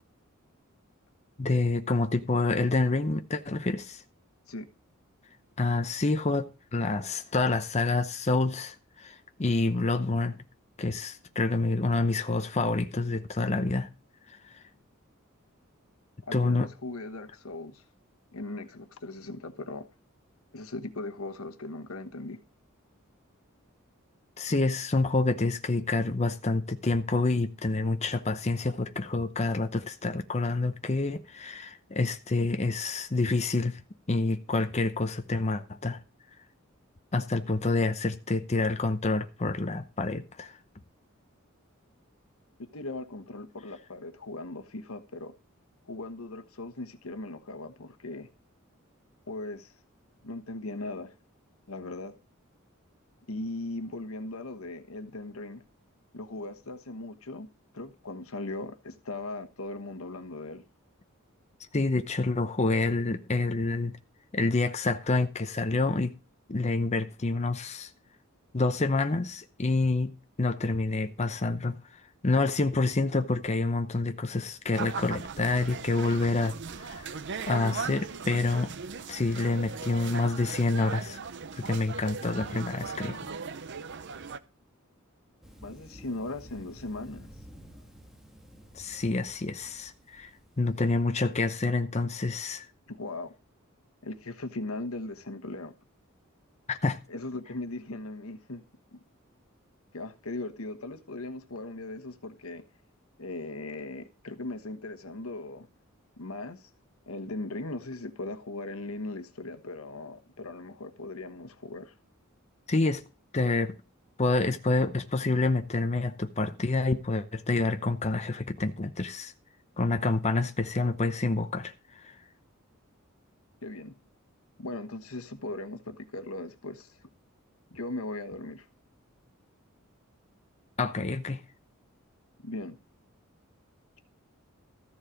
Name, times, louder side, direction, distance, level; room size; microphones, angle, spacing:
voice 1, 1.4-4.0 5.6-10.4 10.8-13.9 14.3-14.6 16.3-16.7 24.4-33.8 34.1-36.0 37.1-40.6 61.7-64.0 64.3-66.1 66.5-67.9 68.5-71.8 72.2-77.1 77.5-78.7 79.1-81.2 81.5-83.2 88.7-90.3 90.6-92.7 96.7-97.0 112.7-113.0 113.3-113.7 114.2-119.3 119.8-122.1 130.8-131.4, left 3 dB, 30° left, 0.8 m, -28 dB
voice 2, 16.2-17.8 18.3-19.8 20.5-22.4 42.7-45.3 45.9-48.3 49.3-49.7 50.2-51.1 51.7-52.1 53.3-55.6 56.1-57.5 57.7-60.6 85.6-87.3 92.9-93.3 94.0-95.7 97.1-98.6 98.9-99.0 99.9-102.6 103.2-105.7 106.2-106.7 107.1-111.9 123.6-123.9 124.6-127.0 127.7-128.7 132.4-132.8, left 2 dB, 90° left, 1.2 m, -38 dB
sound 1, 74.7-84.4, right 5 dB, 55° right, 0.7 m, -38 dB
Thunder, 85.4-91.3, equal, ahead, 1.9 m, -52 dB
13.5 x 7.2 x 5.1 m
head